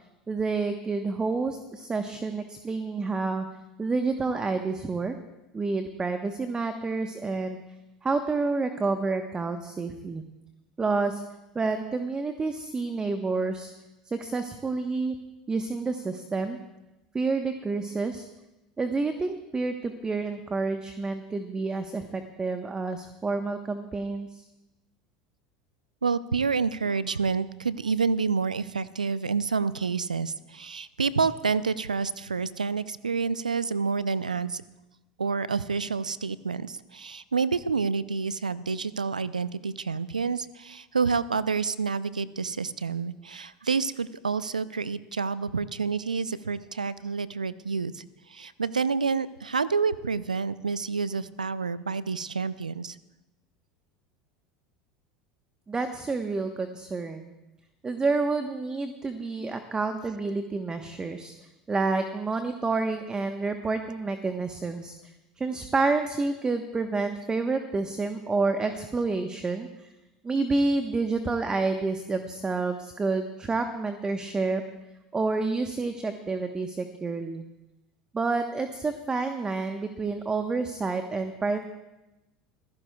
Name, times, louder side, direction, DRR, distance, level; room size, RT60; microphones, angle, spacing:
voice 1, 0.3-3.4 3.8-5.1 5.5-7.6 8.0-10.2 10.8-11.2 11.5-13.7 14.1-15.1 15.5-16.6 17.1-18.3 18.8-24.4 55.7-57.3 57.8-61.3 61.7-64.9 65.4-69.9 70.2-74.6 75.1-77.4 78.1-81.6, right 3 dB, 20° right, 7 dB, 1.1 m, -29 dB
voice 2, 26.0-34.6 35.2-48.0 48.3-53.0, right 5 dB, 90° right, 17 dB, 0.5 m, -28 dB
26.0 x 15.5 x 2.3 m, 0.99 s
figure-of-eight pair, 75°, 4 cm